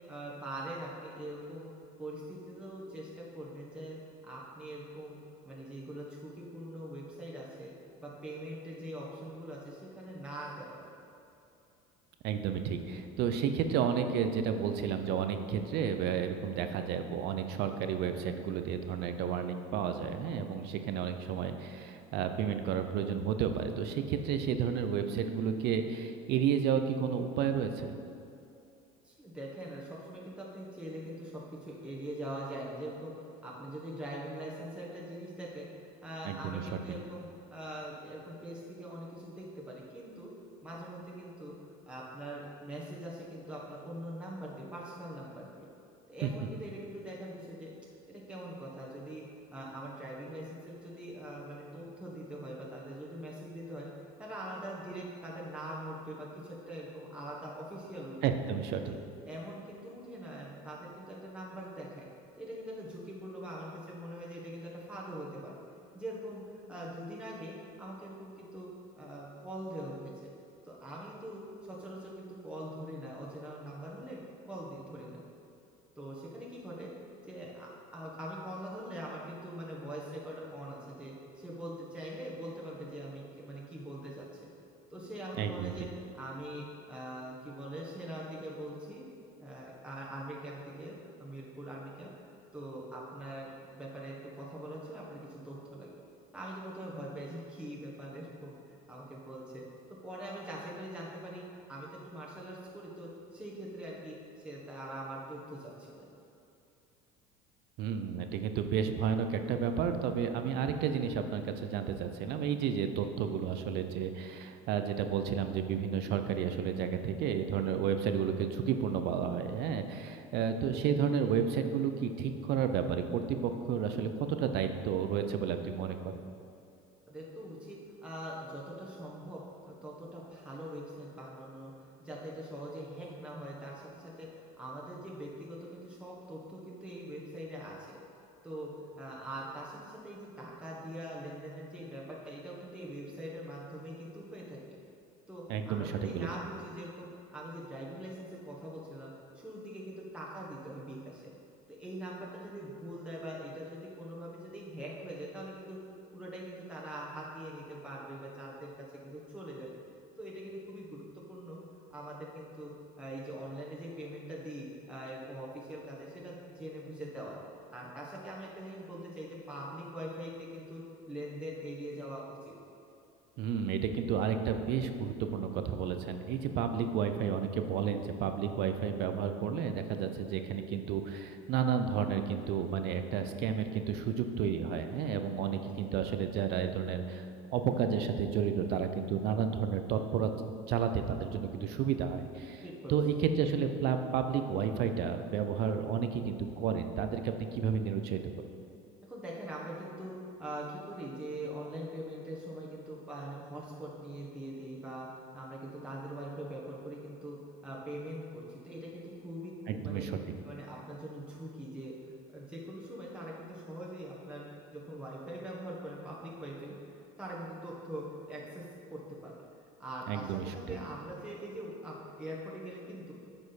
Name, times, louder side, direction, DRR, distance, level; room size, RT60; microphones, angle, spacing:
voice 1, 0.1-1.7 2.0-4.0 4.2-5.2 5.4-7.7 8.0-10.9 29.0-33.1 33.4-40.3 40.6-41.6 41.9-45.6 46.1-47.7 48.1-53.9 54.2-58.2 58.7-58.9 59.2-62.1 62.4-65.6 65.9-68.7 69.0-70.3 70.6-75.2 76.0-76.9 77.2-84.5 84.9-89.0 89.4-92.1 92.5-95.9 96.3-99.6 100.0-104.2 104.4-106.0 127.1-131.7 132.0-138.0 138.4-144.8 145.3-151.3 151.7-155.8 156.1-159.7 160.2-161.6 161.9-172.6 185.5-185.6 192.6-193.0 199.0-210.1 210.4-219.4 219.8-223.1, right 1 dB, 5° right, -5 dB, 1.5 m, -43 dB
voice 2, 12.2-28.0 36.2-36.6 46.2-46.3 58.2-58.8 85.4-85.7 107.8-126.1 145.5-146.3 173.4-190.3 190.7-192.6 192.9-198.5 209.7-210.2 220.1-220.6, right 7 dB, 60° right, 8 dB, 0.7 m, -32 dB
8.7 x 4.9 x 4.1 m, 2.7 s
supercardioid pair, 85°, 19 cm